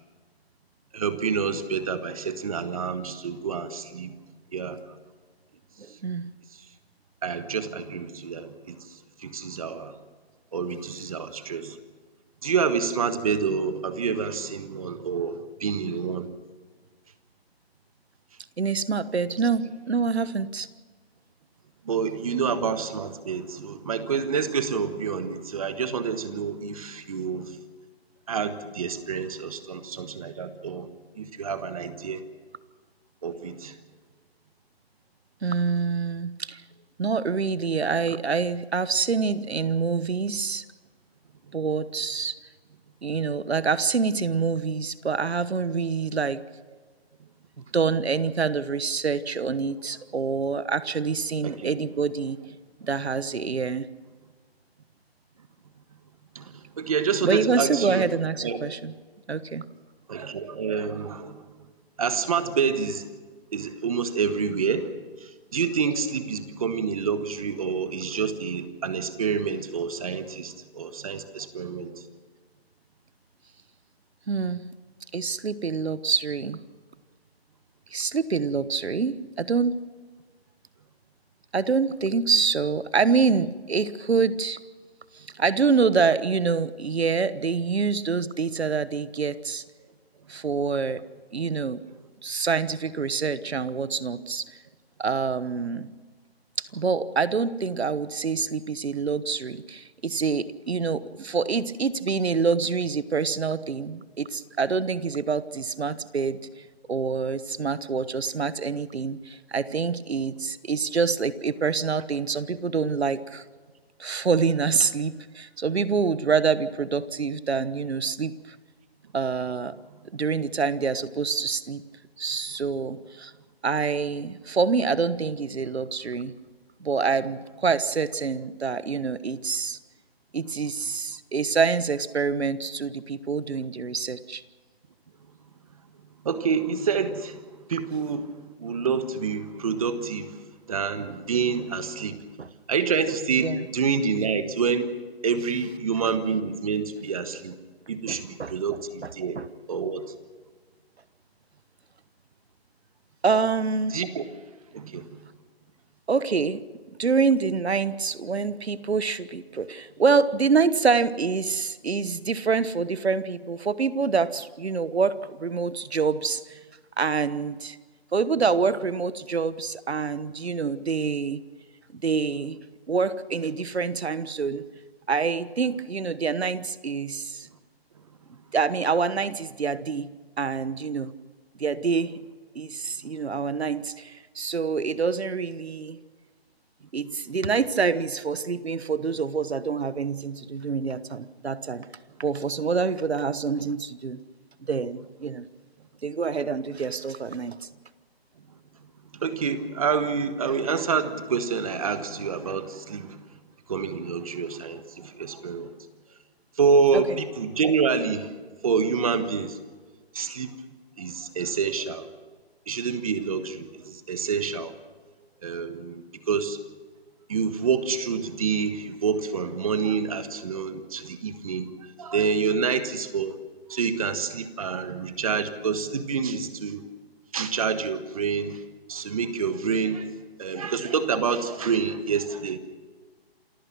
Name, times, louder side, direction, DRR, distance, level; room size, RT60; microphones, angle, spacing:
voice 1, 0.9-4.2 4.5-5.0 5.9-6.0 6.5-6.6 7.2-10.0 10.5-11.8 12.4-16.3 21.8-27.6 28.3-30.9 31.2-32.2 33.2-33.8 51.4-51.7 52.8-52.9 56.3-58.1 58.4-58.6 60.1-61.4 62.0-63.1 63.5-64.9 65.2-72.0 136.2-142.2 142.7-144.9 145.2-147.6 147.9-149.4 149.7-150.1 153.9-154.3 154.7-155.2 192.1-192.2 198.5-198.6 199.1-203.3 203.7-205.7 206.5-208.3 208.6-209.6 210.1-210.5 211.0-212.1 212.7-214.7 215.4-216.6 217.3-223.4 223.7-226.8 227.3-228.6 228.9-230.1 230.4-232.6, right 6 dB, 35° right, 11 dB, 1.4 m, -27 dB
voice 2, 5.8-6.3 18.6-20.7 35.4-36.6 37.0-40.6 41.5-42.4 43.0-46.4 47.6-52.4 52.8-53.9 57.2-58.9 59.3-59.6 74.3-74.7 75.1-76.6 77.9-79.8 81.5-84.6 85.1-89.6 90.3-91.0 91.3-91.8 92.2-94.6 95.0-95.9 96.6-106.4 106.9-113.4 114.0-118.6 119.1-119.7 120.1-121.8 122.2-123.3 123.6-126.3 126.8-129.8 130.3-134.4 142.4-142.5 143.4-143.7 148.1-148.5 149.0-149.1 149.3-149.5 153.2-153.9 156.1-156.6 157.0-166.6 167.0-167.8 168.1-171.5 171.9-172.6 172.9-174.7 175.1-177.5 178.5-180.1 180.4-181.1 181.6-182.2 182.5-186.0 186.9-191.9 192.2-194.2 194.6-195.5 196.0-197.6 206.9-207.0, right 5 dB, 85° right, 16 dB, 1.2 m, -26 dB
28.0 x 15.5 x 6.1 m, 1.4 s
hypercardioid pair, 165°, 31 cm